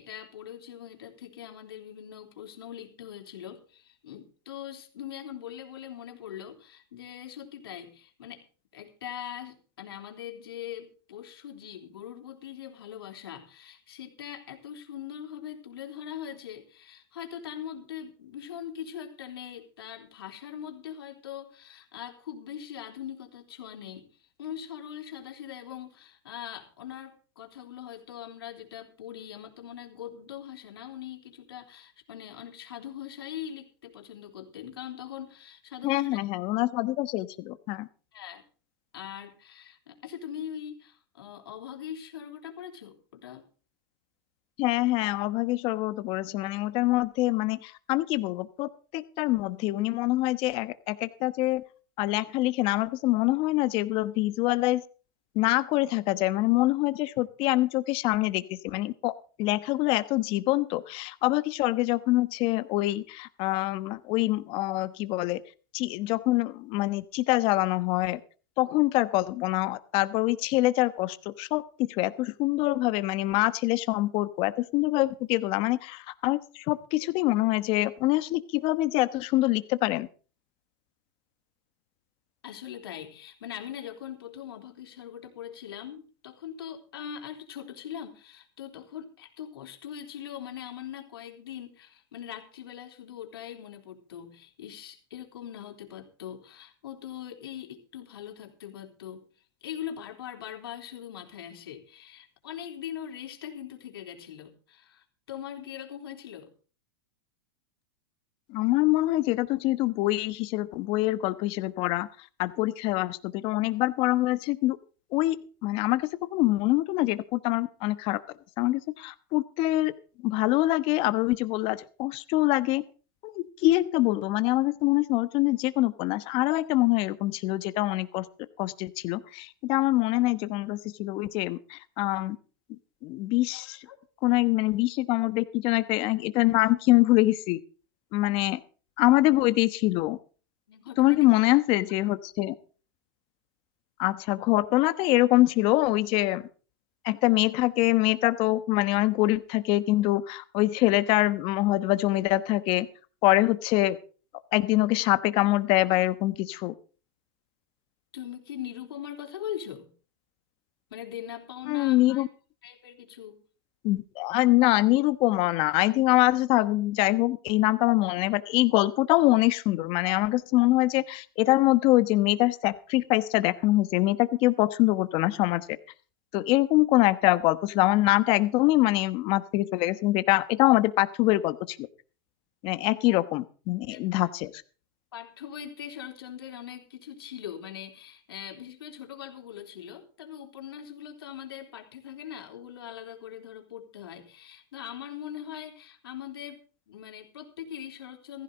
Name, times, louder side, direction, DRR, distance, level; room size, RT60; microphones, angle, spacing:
voice 1, 0.0-8.4 8.7-24.1 24.4-36.2 38.1-38.4 38.9-43.4 82.4-99.3 99.6-106.5 133.5-134.0 140.7-141.3 158.1-159.9 160.9-162.3 162.6-163.4 183.1-183.2 183.9-184.2 185.1-196.6 196.9-198.4, left 10 dB, 80° left, 3 dB, 3.8 m, -41 dB
voice 2, 35.8-37.9 44.6-51.6 52.0-54.8 55.3-65.4 65.7-68.2 68.6-80.1 108.5-112.1 112.4-114.8 115.1-118.2 118.6-122.8 123.2-128.3 128.6-132.4 133.0-133.9 134.2-137.6 138.1-138.6 139.0-140.2 141.0-142.5 144.0-146.4 147.0-152.9 153.2-154.0 154.5-156.7 161.7-162.3 163.8-175.7 176.3-181.9 182.6-184.5, left 18 dB, 45° left, 13 dB, 1.2 m, -24 dB
15.5 x 14.5 x 3.9 m, 0.38 s
hypercardioid pair, 120°, 13 cm